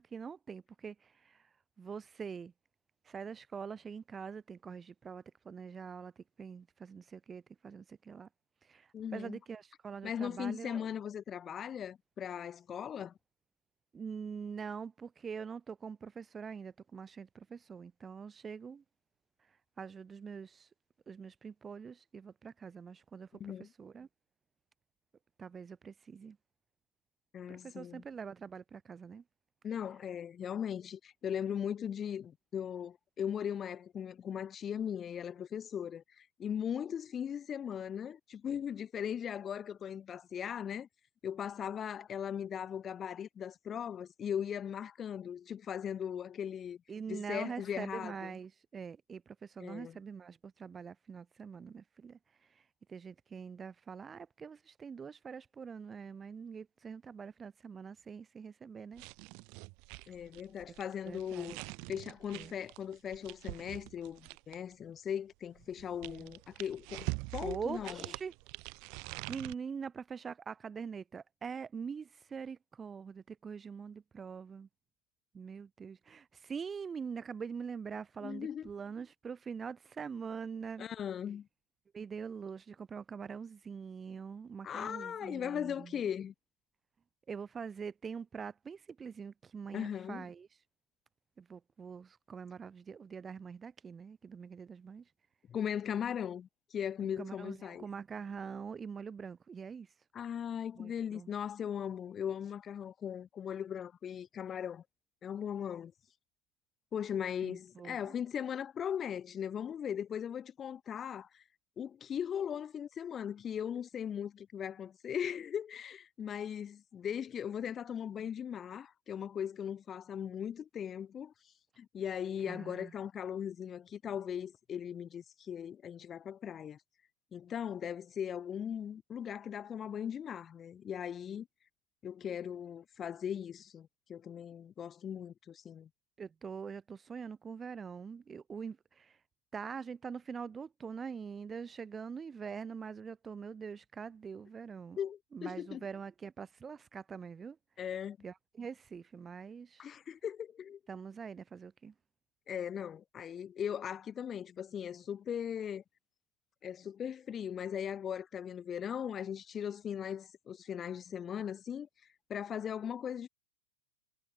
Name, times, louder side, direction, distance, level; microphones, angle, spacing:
voice 1, 0.0-1.5 1.8-2.5 3.0-8.3 8.6-10.9 13.9-18.8 19.5-20.7 21.1-24.1 25.4-26.4 27.5-29.2 46.9-59.0 61.0-61.6 62.3-62.5 66.0-66.3 67.4-68.3 69.3-74.7 75.3-80.9 81.9-86.0 87.3-90.6 91.4-95.0 97.2-99.9 100.8-101.3 107.4-108.1 122.4-122.9 136.2-139.2 139.5-145.0 145.3-147.6 148.2-149.9 150.9-151.9, right 6 dB, 20° right, 1.3 m, -44 dB
voice 2, 8.9-9.4 10.0-13.1 23.4-23.7 27.3-28.0 29.6-40.9 41.2-46.8 47.1-48.3 49.6-50.0 60.1-61.6 61.9-68.0 78.2-78.7 80.8-81.5 84.6-86.3 89.7-90.3 95.5-97.9 100.1-104.8 105.2-105.9 106.9-111.4 111.8-121.3 121.8-126.8 127.3-131.5 132.0-135.9 145.0-145.9 147.8-148.2 149.8-150.8 152.5-155.8 156.6-161.9 162.3-163.3, left 8 dB, 25° left, 7.0 m, -39 dB
sound 1, 58.9-64.7 65.6-69.5, right 31 dB, 45° right, 5.7 m, -44 dB
figure-of-eight pair, 90°, 0 cm